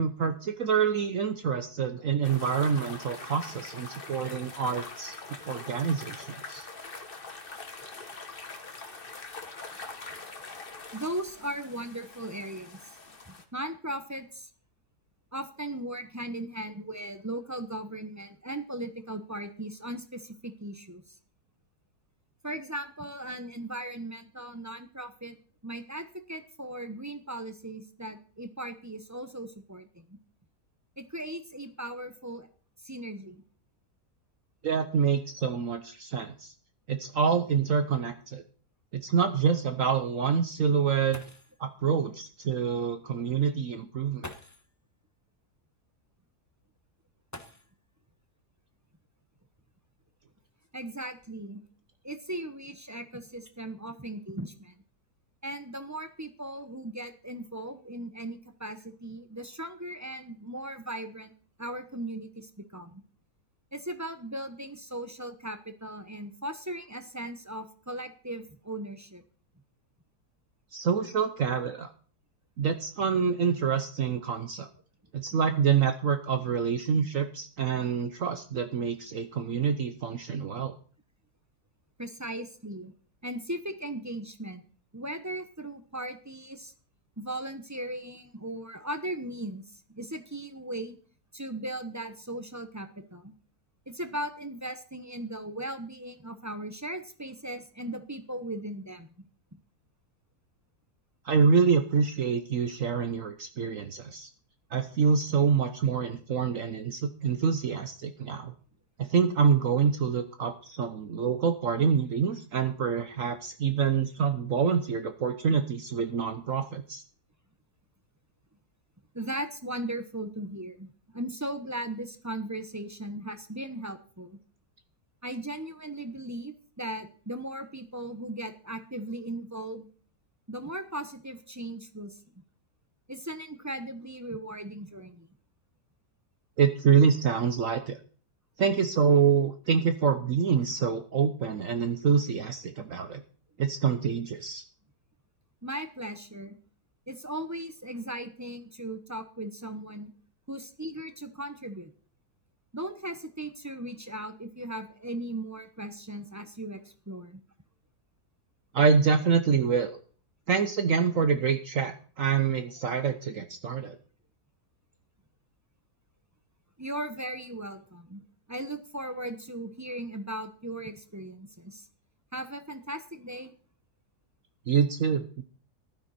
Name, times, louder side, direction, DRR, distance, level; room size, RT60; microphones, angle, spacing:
voice 1, 0.0-5.1 5.5-6.6 34.6-36.5 36.9-38.4 38.9-41.2 41.6-44.3 70.7-71.9 72.6-74.7 75.1-80.7 101.2-104.3 104.7-108.5 109.0-117.0 136.6-138.0 138.6-143.2 143.6-144.6 158.7-159.9 160.5-163.9 174.7-175.4, right 6 dB, 60° right, 8 dB, 1.2 m, -26 dB
sound 1, 2.2-13.4, left 3 dB, 35° left, 1.6 m, -43 dB
voice 2, 10.9-13.0 13.3-14.5 15.3-21.0 22.4-25.4 25.6-30.2 31.0-32.5 32.8-33.4 50.7-51.6 52.0-54.7 55.4-61.3 61.6-63.0 63.7-69.2 82.0-82.9 83.2-84.6 84.9-86.7 87.2-89.6 89.9-91.0 91.3-93.3 93.9-99.3 119.1-124.4 125.2-129.9 130.5-132.2 133.1-135.3 145.6-146.5 147.1-150.1 150.5-151.9 152.7-156.8 157.1-157.4 166.8-168.2 168.5-171.9 172.3-173.5, right 1 dB, 15° right, 9 dB, 0.8 m, -38 dB
sound 2, 40.8-40.9 41.1-41.7 42.9-43.0 44.2-44.8 47.3-48.0 49.4-49.5 50.2-51.7 52.4-52.7 53.1-53.5, left 2 dB, 10° left, 1.0 m, -48 dB
14.5 x 12.5 x 4.3 m, 0.41 s
omnidirectional pair, 1.8 m